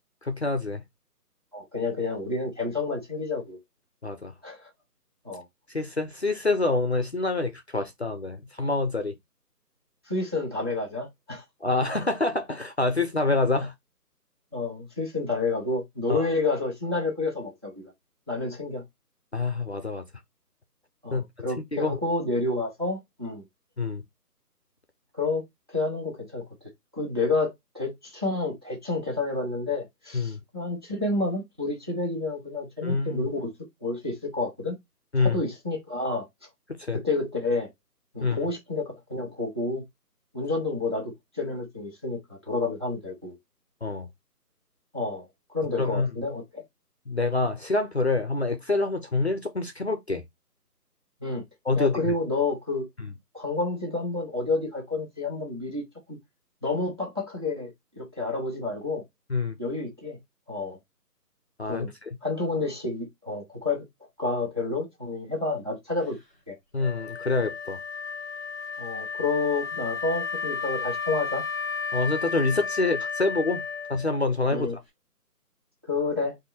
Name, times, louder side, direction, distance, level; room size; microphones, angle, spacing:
voice 1, 0.2-0.8 4.0-4.3 5.7-9.2 11.6-13.7 16.1-16.2 19.3-20.1 21.1-22.0 23.8-24.0 30.1-30.4 32.8-33.3 35.1-35.4 36.7-37.0 38.2-38.4 43.8-44.1 45.8-46.1 47.1-50.2 51.7-52.2 53.0-53.1 59.3-59.5 61.6-62.2 66.7-67.8 71.9-73.6 73.9-74.8, left 3 dB, 45° left, 0.6 m, -26 dB
voice 2, 1.5-3.6 4.4-4.7 5.2-5.4 10.1-11.4 14.5-17.9 18.3-18.8 21.0-23.4 25.2-26.4 26.9-33.5 33.8-34.8 35.2-36.3 36.9-37.7 38.1-39.8 40.3-42.2 42.5-43.3 44.9-45.3 45.5-46.6 51.2-51.4 51.8-52.8 53.3-56.2 56.6-57.7 58.0-59.0 59.6-60.2 60.5-60.8 61.7-61.9 62.2-63.8 64.2-66.2 66.5-66.6 68.8-71.4 74.5-74.7 75.9-76.4, left 3 dB, 15° right, 0.8 m, -29 dB
Wind instrument woodwind instrument, 66.8-74.4, left 5 dB, 10° left, 0.9 m, -33 dB
4.0 x 2.7 x 4.1 m
figure-of-eight pair, 160°, 48 cm